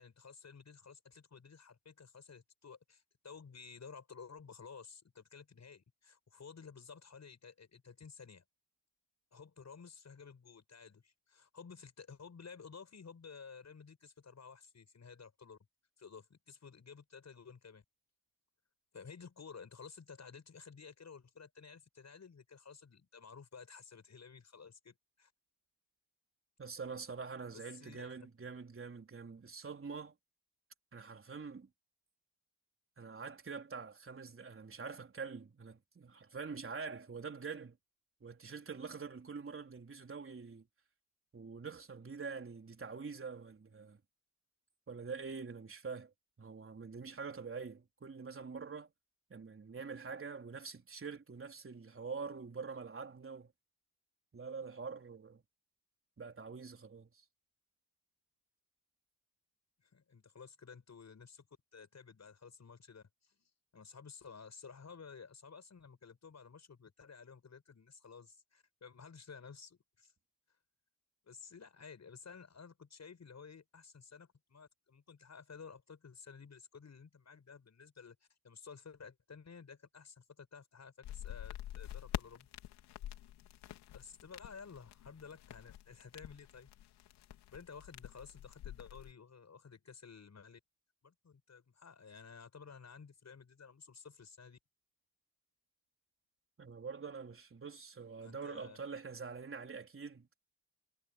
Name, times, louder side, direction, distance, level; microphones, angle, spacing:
voice 1, 0.0-8.4 9.3-15.6 16.0-17.8 18.9-25.3 27.5-28.1 59.8-61.5 61.7-70.1 71.2-78.2 78.4-82.5 83.9-86.7 87.5-90.6 91.0-94.6 98.2-98.8, left 5 dB, 40° left, 7.8 m, -54 dB
voice 2, 26.6-30.1 30.9-31.7 33.0-37.8 38.2-40.7 41.3-44.0 44.9-46.1 46.4-48.9 49.3-53.5 54.3-55.4 56.2-57.2 96.6-100.3, right 5 dB, 30° right, 3.9 m, -45 dB
sound 1, 81.0-89.1, left 13 dB, 85° left, 3.2 m, -47 dB
cardioid pair, 75°, 40 cm